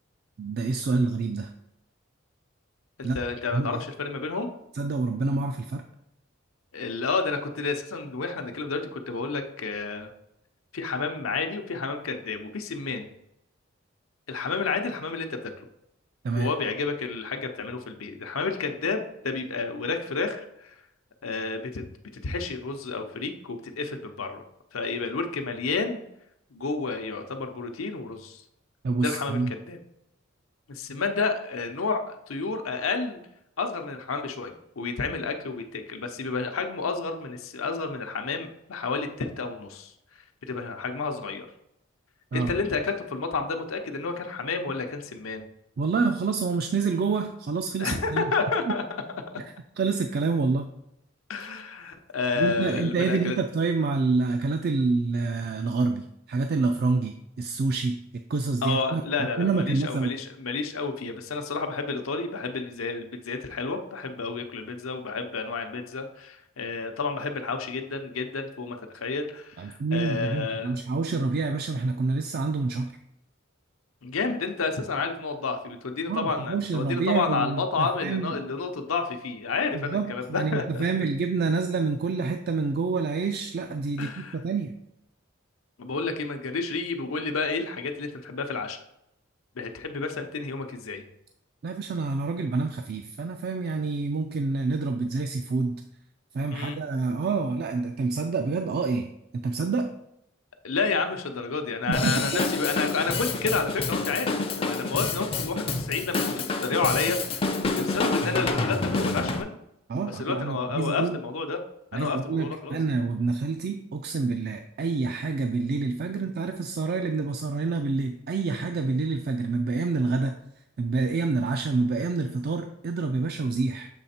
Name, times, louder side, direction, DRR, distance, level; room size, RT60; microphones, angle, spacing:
voice 1, 0.4-1.5 3.0-3.2 3.5-3.7 4.7-5.8 16.2-16.5 28.8-29.5 42.3-42.5 45.8-48.3 49.8-50.7 52.4-58.0 58.3-60.1 69.6-73.0 76.1-78.3 79.7-84.7 91.6-95.8 96.3-99.9 101.9-102.4 109.9-111.2 111.9-120.4 120.8-123.9, right 4 dB, 50° right, 5 dB, 0.3 m, -27 dB
voice 2, 3.1-4.5 6.7-10.1 10.7-13.1 14.3-15.5 16.3-20.8 21.2-21.8 22.1-24.4 24.7-26.0 26.5-28.4 29.0-29.8 30.7-33.2 33.6-41.5 42.3-45.5 47.8-49.0 51.3-53.4 58.6-70.8 74.0-80.8 84.0-84.4 85.8-88.8 89.6-91.0 96.5-96.8 100.6-109.6 110.1-111.6 111.9-112.8, left 4 dB, 90° left, 5 dB, 0.7 m, -30 dB
Drum kit / Drum, 101.9-109.4, left 3 dB, 25° left, 0.4 m, -28 dB
7.0 x 3.2 x 4.3 m, 0.82 s
head